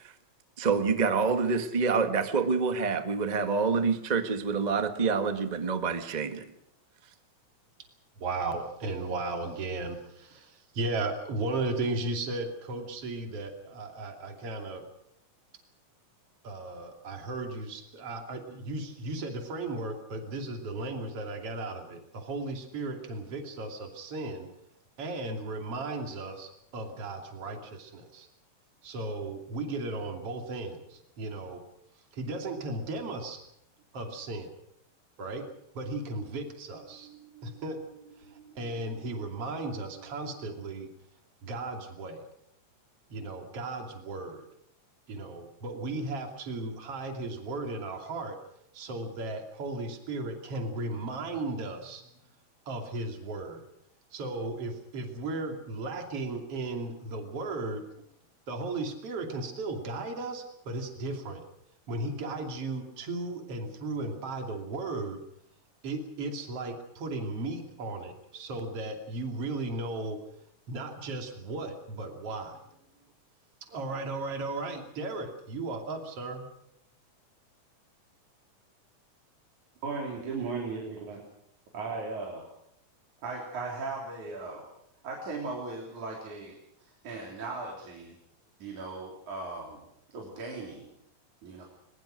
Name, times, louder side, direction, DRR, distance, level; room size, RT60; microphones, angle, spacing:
voice 1, 0.6-6.4, right 5 dB, 30° right, 8 dB, 0.8 m, -27 dB
voice 2, 8.2-14.8 16.4-24.5 25.0-28.3 28.8-31.6 32.1-33.4 33.9-34.5 35.2-35.5 35.8-40.9 41.4-42.2 43.1-44.5 45.1-48.4 48.7-52.0 52.7-53.6 54.1-57.8 58.5-61.4 61.9-65.2 65.8-70.2 70.7-72.6 73.7-76.5, right 2 dB, 50° right, 4 dB, 3.6 m, -35 dB
voice 3, 79.8-81.2 81.7-82.4 83.2-84.6 85.0-86.6 86.8-88.2 88.6-90.9 91.4-91.6, right 3 dB, 80° right, -1 dB, 5.0 m, -37 dB
22.0 x 22.0 x 6.4 m, 0.74 s
omnidirectional pair, 3.4 m